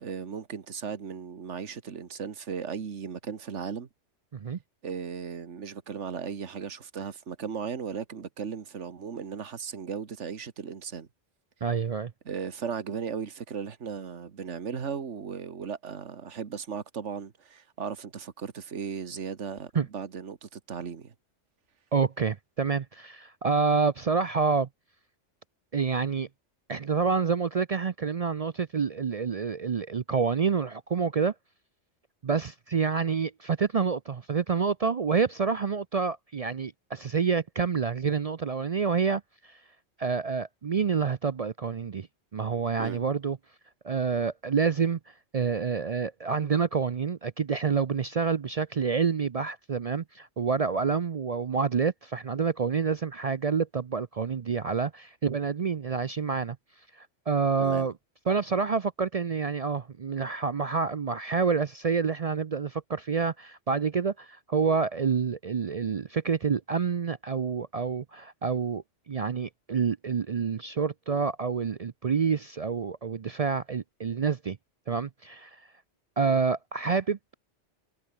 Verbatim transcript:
آه، ممكن تساعد من معيشة الإنسان في أي مكان في العالم. مهم. آه، مش بتكلم على أي حاجة شفتها في مكان معين، ولكن بتكلم في العموم إن أنا أحسن جودة عيشة الإنسان. ايوه ايوه. آه، فأنا عجباني قوي الفكرة اللي احنا بنعملها و... ولا أحب أسمعك طبعا، أعرف أنت فكرت في إيه زيادة بعد نقطة التعليم يعني. اوكي تمام. آه بصراحة يعني احنا طبعا زي ما قلت لك احنا اتكلمنا عن نقطة ال ال ال ال القوانين والحكومة وكده. بس يعني فاتتنا نقطة فاتتنا نقطة وهي بصراحة نقطة يعني أساسية كاملة غير النقطة الأولانية، وهي آه، آه، مين اللي هيطبق القوانين دي؟ ما هو يعني مم. برضو آه، لازم آه، آه، آه، عندنا قوانين. أكيد احنا لو بنشتغل بشكل علمي بحت تمام، ورق وقلم ومعادلات، فاحنا عندنا قوانين، لازم حاجة اللي تطبق القوانين دي على البني آدمين اللي عايشين معانا. تمام. آه فانا بصراحه فكرت ان يعني اه من الح- محا- المحاور الاساسيه اللي احنا هنبدا نفكر فيها بعد كده هو ال ال ال فكره الامن، او او او يعني ال ال الشرطه او ال البوليس او او الدفاع، ال الناس دي تمام. آه حابب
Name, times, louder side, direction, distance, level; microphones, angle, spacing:
voice 1, 0.0-3.9 4.8-11.1 12.3-21.1 42.8-43.0 57.6-57.9, right 6 dB, 75° right, 1.8 m, -36 dB
voice 2, 11.6-12.1 19.7-19.9 21.9-24.7 25.7-26.3 26.7-31.3 32.2-39.2 39.5-39.6 40.0-42.1 42.3-43.4 43.8-45.0 45.3-56.6 57.0-57.9 58.3-74.6 74.9-75.6 76.2-77.2, right 5 dB, 50° right, 0.4 m, -28 dB
omnidirectional pair, 1.2 m